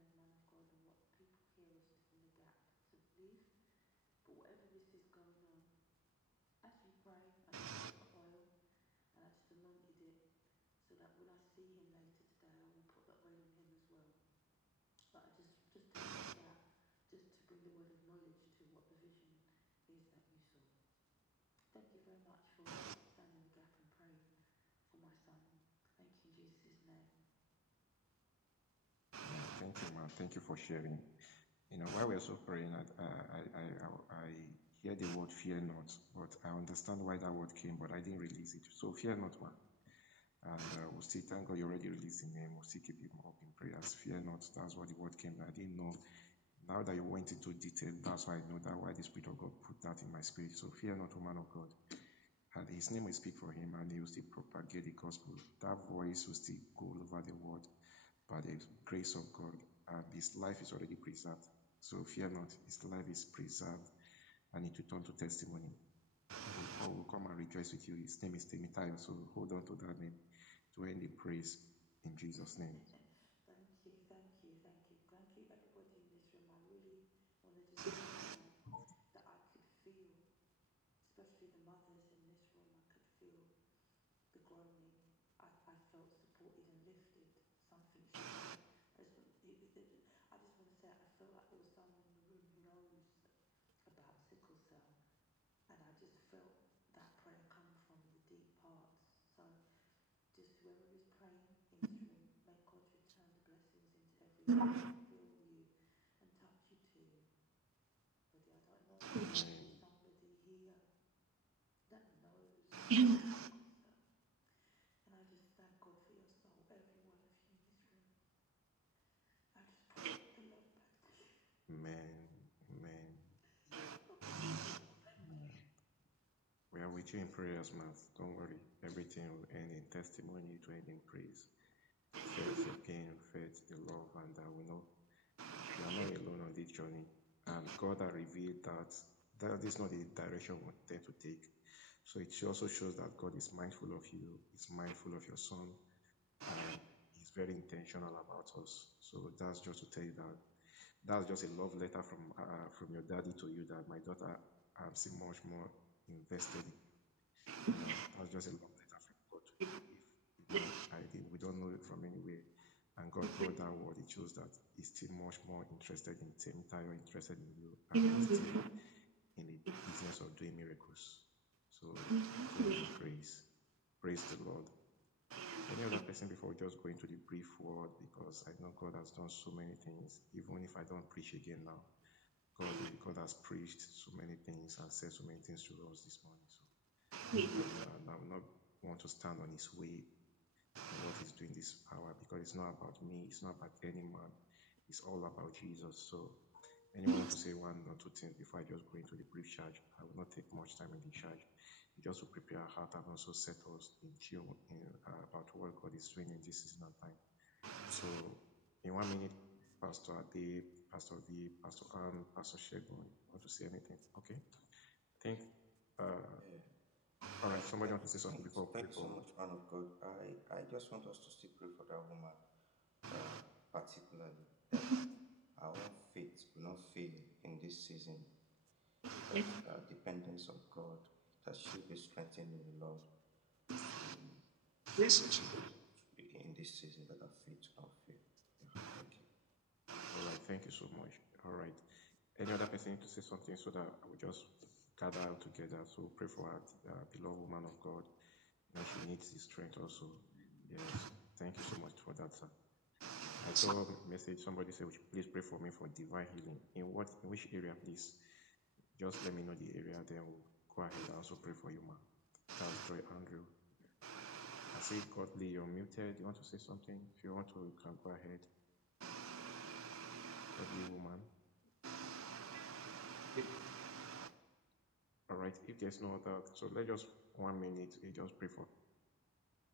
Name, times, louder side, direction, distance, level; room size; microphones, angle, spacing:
voice 1, 0.0-2.5 2.8-4.0 4.2-5.7 6.6-10.2 10.5-14.2 15.0-20.7 21.7-27.2 72.3-78.1 78.3-80.2 81.0-84.0 84.3-85.0 85.4-87.3 87.6-93.2 93.5-95.2 95.7-96.6 96.9-104.7 105.1-107.2 108.3-110.9 111.9-112.9 113.6-114.0 114.5-118.1 118.9-121.5 123.4-125.6, equal, 15° left, 2.9 m, -68 dB
voice 2, 7.5-7.9 16.0-16.3 22.7-22.9 29.1-29.9 31.9-32.0 35.0-35.2 40.6-40.8 66.3-66.9 77.8-78.4 88.1-88.6 104.5-104.9 109.0-109.4 112.7-113.5 120.0-120.2 123.7-124.8 132.1-132.8 135.4-136.1 137.7-137.8 146.4-146.8 156.4-156.6 157.5-158.1 159.6-159.8 160.5-160.9 163.2-163.5 167.9-168.7 169.7-170.2 171.9-173.0 174.2-174.3 175.3-176.0 182.6-182.9 187.1-187.9 190.7-191.2 197.1-197.4 207.6-208.2 209.0-209.1 217.2-217.7 223.0-223.4 224.7-225.0 225.7-225.9 229.0-229.6 231.7-231.8 233.7-234.2 234.9-235.7 238.7-239.0 239.9-240.4 242.5-242.7 245.1-245.2 248.7-249.1 250.8-251.1 251.6-251.8 253.0-253.7 259.1-259.3 260.9-261.1 262.5-262.9 264.0-265.0 269.0-270.9 271.8-274.3, right 5 dB, 80° right, 0.9 m, -41 dB
voice 3, 29.2-31.4 31.7-34.6 34.8-39.6 39.9-46.3 46.6-52.1 52.5-59.6 59.9-61.4 61.8-65.8 66.5-71.6 72.0-72.8 78.7-78.8 109.2-109.7 121.7-123.2 125.3-125.7 126.7-131.4 132.3-134.9 135.8-137.1 137.5-139.0 139.3-141.4 141.7-145.8 146.4-146.8 147.1-150.4 150.7-154.4 154.8-155.8 156.1-156.7 157.4-157.5 157.7-159.0 159.3-159.4 160.5-168.0 168.4-168.5 169.4-169.6 169.9-171.2 171.8-172.1 172.6-173.4 174.0-174.7 175.7-181.8 182.6-186.5 187.6-188.5 188.8-190.0 190.9-207.2 207.9-208.4 208.8-209.4 209.7-214.9 215.2-215.5 216.0-216.4 217.4-218.7 219.0-219.2 240.1-242.1 242.4-244.5 245.0-248.4 248.7-251.1 251.4-252.5 253.4-258.5 259.0-260.4 260.7-262.0 262.6-263.5 263.8-263.9 264.7-268.5 270.6-271.3 275.3-278.6, left 3 dB, 55° left, 0.8 m, -48 dB
voice 4, 217.5-217.9 218.3-222.8 223.1-224.9 225.5-228.3 228.8-229.0 229.3-231.1 231.4-233.1 233.8-234.5 235.4-235.7 236.1-238.2 238.6-239.4, right 2 dB, 30° right, 1.1 m, -53 dB
28.0 x 15.0 x 7.9 m
head